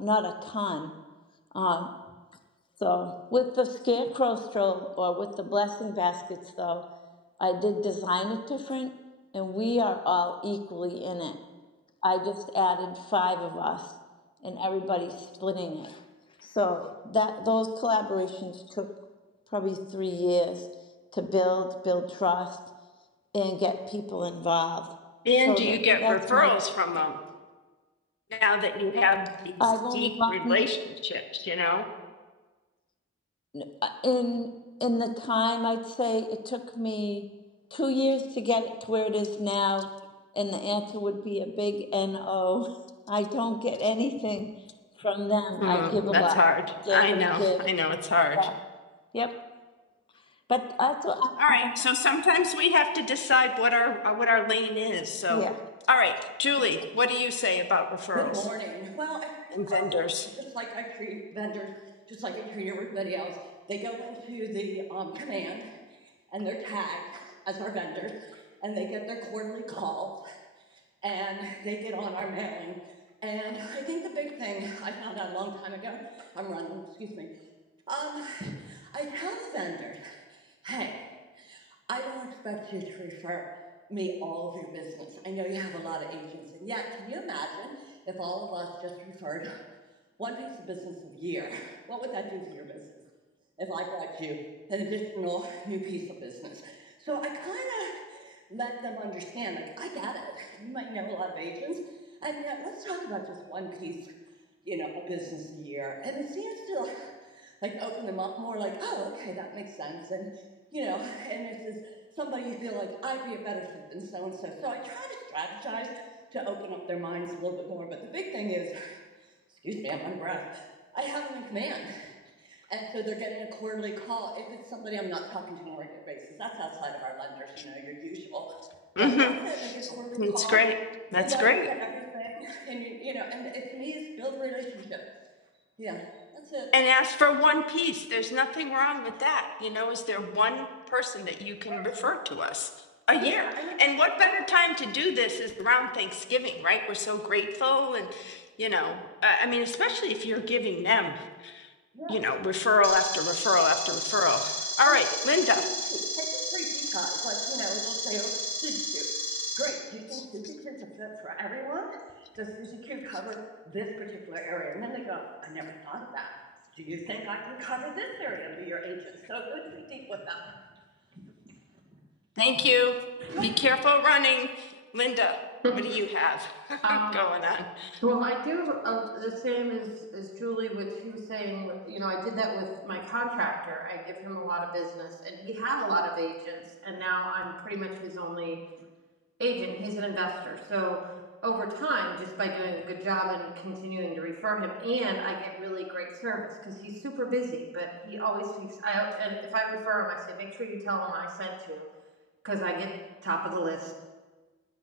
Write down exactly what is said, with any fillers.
not a ton. Um, so with the scarecrow stroll, or with the blessing baskets though, I did design it different, and we are all equally in it. I just added five of us, and everybody's splitting it. So that those collaborations took probably three years to build, build trust, and get people involved. And so do you get referrals my, from them now that you have these deep relationships, you know? In, in the time, I'd say it took me two years to get it to where it is now, and the answer would be a big N O. I don't get anything from them. Mm, I give a that's lot. hard. Give I know. Give. I know it's hard. Yeah. Yep. But that's what I, all right. So sometimes we have to decide what our what our lane is. So yeah. All right, Julie, what do you say about referrals? Good morning. Well, and vendors. Just like I treat vendors, just like I treat everybody else. They go into the um, command, and they're tagged as our vendors, and they get their quarterly call, and they get on our mailing. And I think the big thing I found out a long time ago, I'm running, excuse me, um, I tell the vendors, hey, I don't expect you to refer me all of your business. I know you have a lot of agents, and yet, can you imagine if all of us just referred one piece of business a year? What would that do for your business? If I brought you an additional new piece of business. So I kind of let them understand, like, I get it. You might know a lot of agents, and yet let's talk about just one piece, you know, a business a year. And it seems to like open them up more, like, oh, okay, that makes sense. And, you know, and this is somebody you feel like, I'd be a better fit than so-and-so. So I try to strategize to open up their minds a little bit more. But the big thing is, excuse me, I'm on breath, I have them in command. And so they're getting a quarterly call. If it's somebody I'm not talking to on a regular basis, that's outside of our lenders, you know, your usual. Mm-hmm. That's, that's great. That's so great. And you, you know, and it, to me, it's build a relationship. Yeah, that's it. And ask for one piece. There's nothing wrong with that. You know, is there one person that you can refer to us a year? And what better time to do this is around Thanksgiving, right? We're so grateful, and you know, uh, I mean, especially if you're giving them, you know, referral after referral after referral. All right, Linda. Take a free peacock, like, you know, they'll say, oh, Suzy Q. Great, do you think Suzy Q's a fit for everyone? Does Suzy Q cover this particular area? And then they go, I never thought of that. Do you think I can cover this area and be your agent? So good to be deep with them. Thank you. Be careful running. Linda, what do you have um, going on? Well, I do uh, the same as, as Julie, what she was saying. You know, I did that with my contractor. I give him a lot of business, and he had a lot of agents, and now I'm pretty much his only agent. He's an investor. So over time, just by doing a good job and continuing to refer him, and I get really great service because he's super busy, but he always speaks. I, and if I refer him, I say, make sure you tell him I sent you, because I get top of the list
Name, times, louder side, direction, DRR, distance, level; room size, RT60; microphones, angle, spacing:
voice 1, 0.0-0.9 1.5-1.9 2.8-6.8 7.4-8.9 9.3-11.4 12.0-13.9 14.4-15.9 16.4-18.9 19.5-20.7 21.1-22.6 23.3-24.9 25.5-26.5 29.6-30.6 33.5-34.5 34.8-37.3 37.7-39.9 40.3-42.7 43.1-44.5 45.0-46.5 46.9-47.7 48.3-48.5 49.1-49.4 50.5-51.7 55.3-55.6, left 2 dB, 25° left, 10 dB, 0.7 m, -28 dB
voice 2, 25.2-27.2 28.3-29.5 29.9-31.8 45.6-46.6 46.9-48.4 51.4-55.4 55.9-56.1 56.4-58.3 59.5-60.3 129.0-129.3 130.2-130.7 131.1-131.7 136.7-142.7 143.1-143.5 143.8-151.6 152.1-155.6 160.1-160.2 172.4-172.9 173.6-174.7 174.9-175.4 175.8-178.0, left 4 dB, 65° left, 10 dB, 1.0 m, -25 dB
voice 3, 58.1-59.3 59.7-59.9 60.2-61.7 62.1-63.4 63.7-70.4 70.7-73.0 73.2-77.3 77.9-83.4 83.9-89.6 90.2-92.8 93.6-94.4 94.7-104.1 104.6-110.5 110.7-116.1 116.3-119.0 119.6-120.7 120.9-122.2 122.4-128.4 129.0-130.6 131.2-135.0 135.8-136.1 136.3-136.7 141.7-142.0 143.2-143.8 144.2-144.3 151.9-152.1 154.9-155.0 155.4-155.5 155.9-158.3 158.6-159.1 159.6-163.4 163.7-166.3 166.7-170.5 171.1-171.2 172.5-172.6 173.3-173.5, right 2 dB, 25° right, -1 dB, 2.3 m, -36 dB
sound 1, 152.8-159.7, left 1 dB, 10° left, 2.2 m, -32 dB
voice 4, 173.2-173.5 175.6-176.1 176.8-177.2 178.0-186.6 186.8-188.6 189.4-191.2 191.4-201.8 202.4-202.9 203.2-203.9, right 2 dB, 60° right, -3 dB, 1.7 m, -31 dB
20.0 x 8.3 x 5.9 m, 1.3 s
head